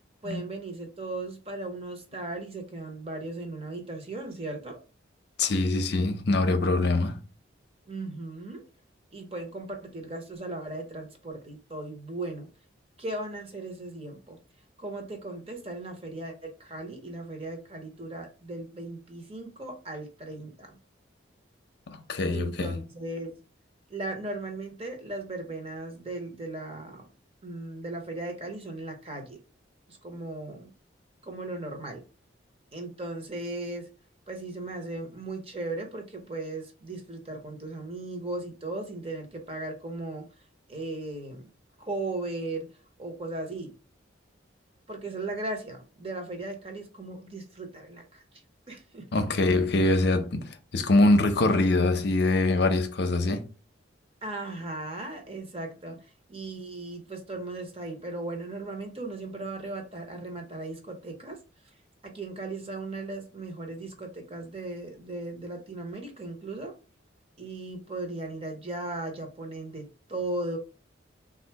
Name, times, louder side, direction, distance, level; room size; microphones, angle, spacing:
voice 1, 0.2-4.8 7.9-8.6 9.1-12.5 13.0-14.4 14.8-20.8 22.3-23.4 23.9-27.1 27.4-29.4 29.9-30.7 31.2-32.0 32.7-33.9 34.3-40.3 40.7-41.4 41.8-42.7 43.0-43.7 44.9-48.2 48.7-49.1 54.2-61.4 62.0-66.7 67.4-70.6, right 2 dB, 30° right, 0.9 m, -37 dB
voice 2, 5.4-7.2 21.9-22.8 49.1-53.4, left 2 dB, 55° left, 0.6 m, -24 dB
3.7 x 2.4 x 4.5 m
head